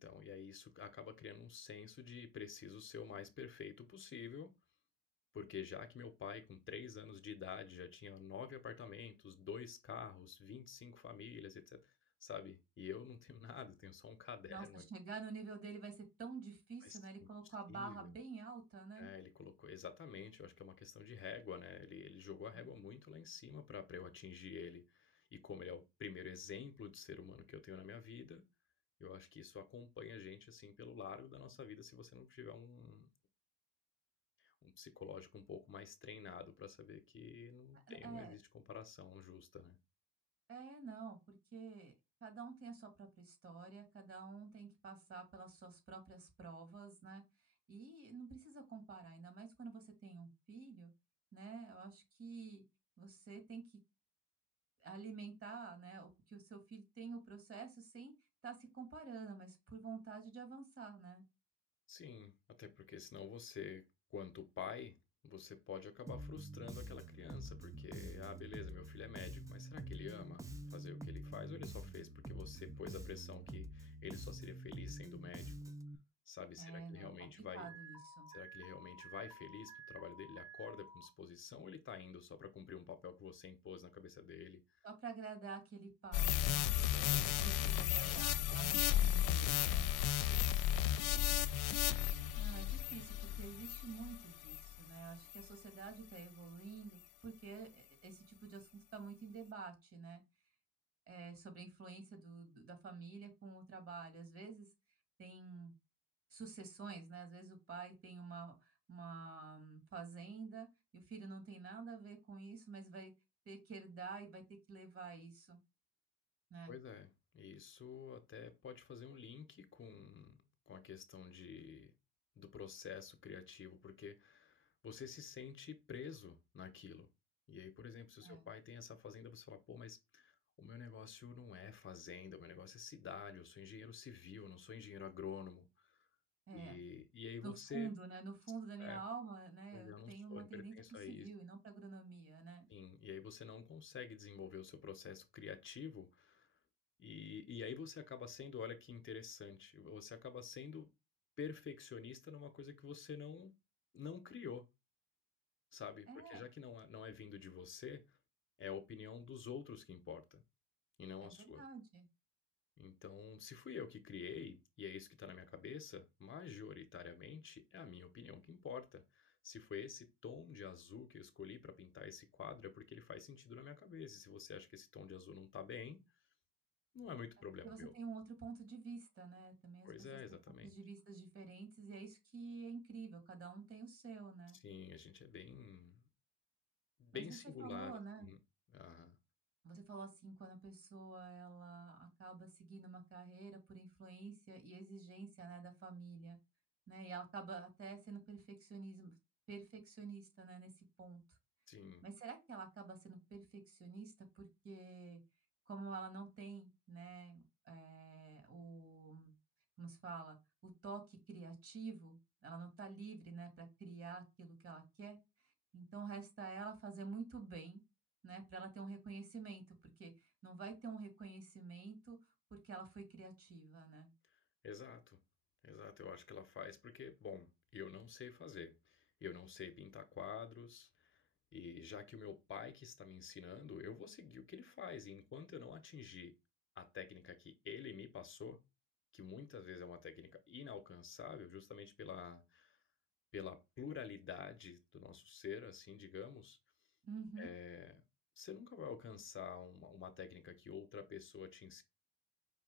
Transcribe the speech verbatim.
Então, e aí isso acaba criando um senso de preciso ser o mais perfeito possível, porque já que meu pai, com três anos de idade, já tinha nove apartamentos, dois carros, vinte e cinco famílias, etcétera, sabe? E eu não tenho nada, tenho só um Nossa, caderno aqui. chegar no nível dele vai ser tão Vai difícil, né, ele ser colocou a barra impossível. bem alta, né? É, ele colocou exatamente, eu acho que é uma questão de régua, né, ele ele jogou a régua muito lá em cima pra pra eu atingir ele. E como ele é o primeiro exemplo de ser humano que eu tenho na minha vida, eu acho que isso acompanha a gente, assim, pelo largo da nossa vida, se você não tiver um um psicológico um pouco mais treinado pra saber que não tem não É. existe comparação justa, né. É, não, porque cada um tem a sua própria história, cada um tem que passar pelas suas próprias provas, né, e não precisa comparar, ainda mais quando você tem um filho, né, eu acho que você tem que alimentar, né, o que o seu filho tem o processo sem estar se comparando, mas por vontade de avançar, né. Sim, até porque senão você, quanto pai, você pode acabar frustrando aquela criança, porque: "Ah, beleza, meu filho é médico, mas será que ele ama fazer o que ele faz ou ele só fez porque você pôs a pressão que ele só seria feliz sendo médico?", sabe, será É, que ele não, realmente vai complicado isso. será que ele realmente vai feliz para o trabalho dele, ele acorda com disposição ou ele tá indo só pra cumprir um papel que você impôs na cabeça dele? Só pra agradar aquele pai, né, que você precisa agradar, sabe. Não, é difícil, porque existe muito disso, né, acho que a sociedade tá evoluindo, porque e esse tipo de assunto tá muito em debate, né, eh, sobre a influência do do da família com o trabalho. Às vezes tem sucessões, né, às vezes o pai tem uma uma fazenda e o filho não tem nada a ver com isso, mas vai ter que herdar e vai ter que levar isso, né. Pois é, isso até pode fazer um link com com a questão de do processo criativo, porque você se sente preso naquilo. E aí, por exemplo, se o seu É. pai tem essa fazenda, você fala: "Pô, mas o meu negócio não é fazenda, o meu negócio é cidade, eu sou engenheiro civil, eu não sou engenheiro agrônomo". É, E e aí no você fundo, né, no fundo da minha é, alma, mas né, eu eu não tenho sou, uma eu tendência para pertenço o a isso. civil e não pra agronomia, né. Sim, e aí você não consegue desenvolver o seu processo criativo, e e aí você acaba sendo olha que interessante, você acaba sendo perfeccionista numa coisa que você não não criou, sabe, porque já É. que não é não é vindo de você, é a opinião dos outros que importa, e não É a sua. verdade. Então, se fui eu que criei, e é isso que tá na minha cabeça, majoritariamente é a minha opinião que importa. Se foi esse tom de azul que eu escolhi pra pintar esse quadro, é porque ele faz sentido na minha cabeça, e se você acha que esse tom de azul não tá bem, não é muito É porque problema você meu. tem um outro ponto de vista, né, também as Pois pessoas é, têm pontos de exatamente. vistas diferentes e é isso que é incrível, cada um tem o seu, né. Sim, a gente é bem Mas bem você singular, falou, né assim. Aham. você falou, assim, quando a pessoa ela acaba seguindo uma carreira por influência e exigência, né, da família, né, e ela acaba até sendo perfeccionismo perfeccionista, né, nesse ponto. Sim. Mas será que ela acaba sendo perfeccionista porque como ela não tem, né, eh, o como se fala? O toque criativo, ela não tá livre, né, pra criar aquilo que ela quer, então resta a ela fazer muito bem, né, pra ela ter um reconhecimento, porque não vai ter um reconhecimento, porque ela foi criativa, né. Exato, exato, eu acho que ela faz porque, bom, eu não sei fazer, eu não sei pintar quadros, e já que o meu pai que está me ensinando, eu vou seguir o que ele faz, e enquanto eu não atingir a técnica que ele me passou, que muitas vezes é uma técnica inalcançável, justamente pela pela pluralidade do nosso ser, assim, digamos, Uhum. eh, você nunca vai alcançar uma uma técnica que outra pessoa te ens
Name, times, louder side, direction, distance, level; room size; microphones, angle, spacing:
voice 1, 0.0-4.5 5.3-11.9 12.2-14.8 16.8-17.3 17.7-18.1 19.0-28.4 29.0-33.1 34.4-39.8 61.9-63.8 64.1-65.0 65.2-70.5 70.7-75.5 76.3-77.7 78.3-84.6 86.7-87.4 88.0-88.7 90.2-90.8 116.7-120.4 120.7-121.9 122.4-127.1 127.5-136.1 136.5-137.9 138.8-139.0 139.7-141.3 142.7-146.5 147.0-150.9 151.4-153.5 153.9-154.7 155.7-158.2 158.6-160.4 161.0-161.6 162.8-176.0 176.9-177.9 179.8-180.7 184.6-186.0 187.0-188.4 188.7-189.2 201.7-202.0 224.6-225.2 225.6-231.2 231.5-236.3 236.8-238.6 239.1-242.8 243.3-246.6 247.4-248.0 248.4-251.8, left 7 dB, 40° left, 0.8 m, -50 dB
voice 2, 14.5-19.1 22.5-22.7 37.9-38.3 40.5-41.9 42.2-47.2 47.7-50.9 51.3-52.6 53.0-53.6 54.8-58.1 58.4-61.2 76.6-78.3 84.8-86.7 87.2-89.9 92.4-100.2 101.1-104.7 105.2-105.7 106.3-110.7 110.9-113.1 113.5-114.4 114.7-115.6 116.5-116.7 128.2-128.5 136.5-136.8 137.4-142.7 156.1-156.4 161.2-162.1 177.6-179.9 180.6-184.6 187.1-188.3 189.6-196.4 196.9-199.1 199.5-200.7 201.0-201.2 202.0-205.2 205.7-209.4 209.8-210.4 210.6-215.2 215.7-217.8 218.2-222.2 222.5-224.1 247.0-247.5, right 4 dB, 45° right, 2.2 m, -50 dB
Bass guitar, 66.1-76.0, right 1 dB, 10° right, 0.5 m, -48 dB
Alarm, 77.6-81.0, right 3 dB, 65° right, 1.9 m, -54 dB
sound 1, 86.1-94.8 95.3-95.4, left 12 dB, 80° left, 0.5 m, -34 dB
5.2 x 2.7 x 3.7 m
hypercardioid pair, 65°, 32 cm